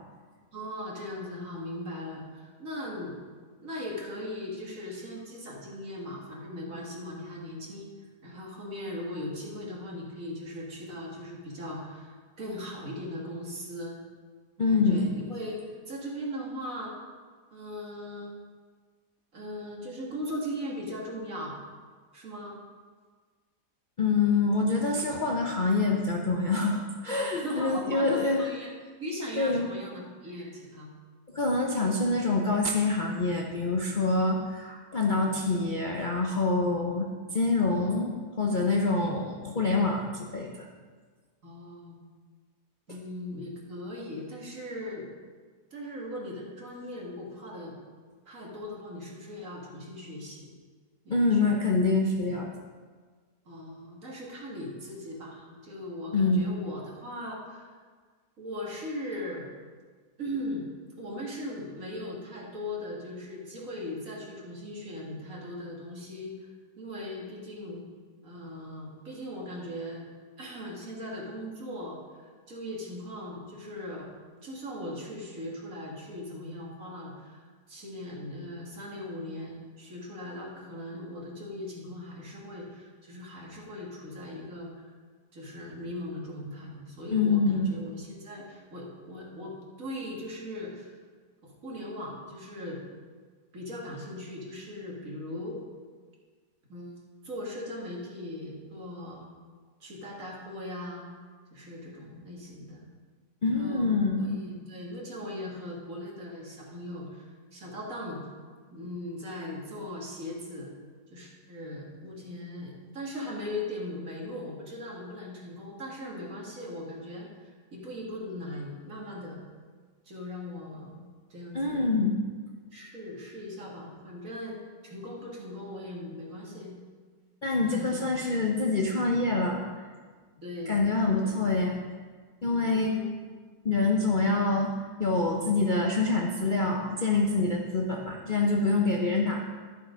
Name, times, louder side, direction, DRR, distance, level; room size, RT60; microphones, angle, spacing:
voice 1, 0.5-3.1 3.6-7.9 8.2-14.0 14.6-17.0 17.5-18.3 19.3-21.6 22.1-22.6 27.3-28.7 29.0-30.9 35.1-35.4 37.6-38.0 41.4-42.1 42.9-45.1 45.7-47.7 48.3-50.5 51.0-51.6 53.5-57.7 58.4-59.5 60.2-60.7 61.0-66.3 66.8-67.8 68.2-70.0 70.4-74.1 74.4-84.8 85.3-90.9 91.4-92.8 93.5-95.6 96.7-99.2 99.8-101.1 101.5-102.9 103.4-108.2 108.7-110.7 111.1-119.4 120.0-121.0 121.3-122.0 122.7-126.7 127.7-128.1 130.4-130.8 131.2-131.3 132.7-133.2 133.9-134.2, left 1 dB, 55° right, -3 dB, 2.4 m, -39 dB
voice 2, 14.6-15.1 24.0-28.4 29.4-29.7 31.3-37.1 37.3-40.7 51.1-52.5 56.1-56.5 87.1-87.8 103.4-104.4 121.5-122.2 127.4-129.7 130.7-131.7 132.4-133.0 133.6-134.7 135.0-139.5, left 3 dB, 40° left, -1 dB, 0.7 m, -26 dB
12.0 x 6.9 x 5.1 m, 1.5 s
omnidirectional pair, 1.8 m